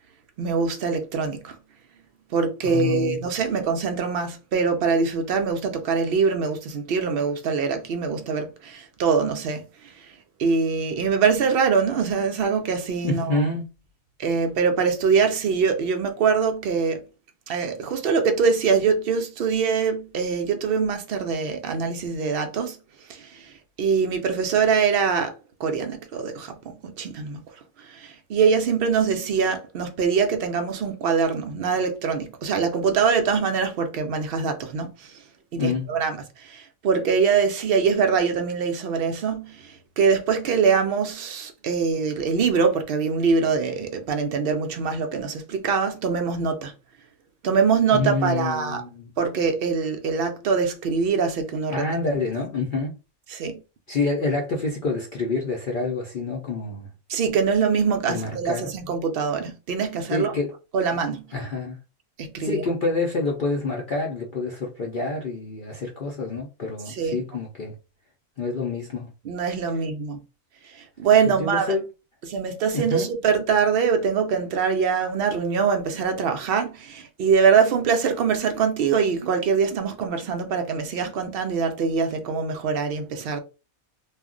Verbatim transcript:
Me gusta electrónico, porque, Mm, no sé, me concentro más, pero para disfrutar me gusta tocar el libro, me gusta sentirlo, me gusta leer aquí, me gusta ver todo, no sé. Y, y me parece raro, ¿no? O sea, es algo que así no... ujú, eh, pero para estudiar, sí, yo, yo me acuerdo que, eh, justo lo que tú decías, yo, yo estudié, eh, yo tuve un máster de análisis de datos y mi profesora era coreana, creo, de Japón o China, no me acuerdo. Y ella siempre nos decía, nos pedía que tengamos un cuaderno, nada electrónico. O sea, la computadora de todas maneras porque manejas datos, ¿no? Y tienes ujú, programas. Porque ella decía, y es verdad, yo también leí sobre eso, que después que leamos eh, el libro, porque había un libro de, para entender mucho más lo que nos explicabas, tomemos nota. Tomemos nota para, mm. porque el, el acto de escribir hace que uno retenga. Ándale, ¿no? Ujú. Sí. Sí, el, el acto físico de escribir, de hacer algo así, ¿no? Como Sí, que no es lo mismo que de hace- que lo haces marcar. en computadora. Tienes que Sí, hacerlo que, con la mano, ajá. Sí, que escribiendo. un P D F lo puedes marcar, le puedes subrayar y hacer cosas, ¿no? Pero sí, Sí, como que no es lo mismo. no es lo mismo. Bueno, Pues yo no Mar, sé. se me está haciendo Ujú. súper tarde, tengo que entrar ya a una reunión o empezar a trabajar. Y de verdad fue un placer conversar contigo y cualquier día estamos conversando para que me sigas contando y darte guías de cómo mejorar y empezar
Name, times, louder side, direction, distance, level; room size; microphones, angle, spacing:
voice 1, 0.4-1.6 2.3-9.9 10.4-13.5 14.2-17.0 17.5-22.8 23.1-23.4 23.8-25.3 25.6-27.4 27.9-34.9 35.5-46.7 47.4-48.8 49.2-51.9 53.3-53.6 57.1-60.3 60.7-61.3 62.2-62.6 66.9-67.2 69.2-70.2 71.0-71.7 72.3-83.4, right 5 dB, 65° right, 0.5 m, -23 dB
voice 2, 2.6-3.2 13.0-13.7 35.6-35.9 47.9-49.1 51.7-52.9 53.9-56.9 58.1-58.7 60.1-60.5 61.3-61.8 62.4-67.7 68.4-69.1 69.7-69.8 71.2-71.8 72.7-73.1, left 3 dB, 60° left, 0.5 m, -27 dB
2.3 x 2.1 x 3.6 m
omnidirectional pair, 1.4 m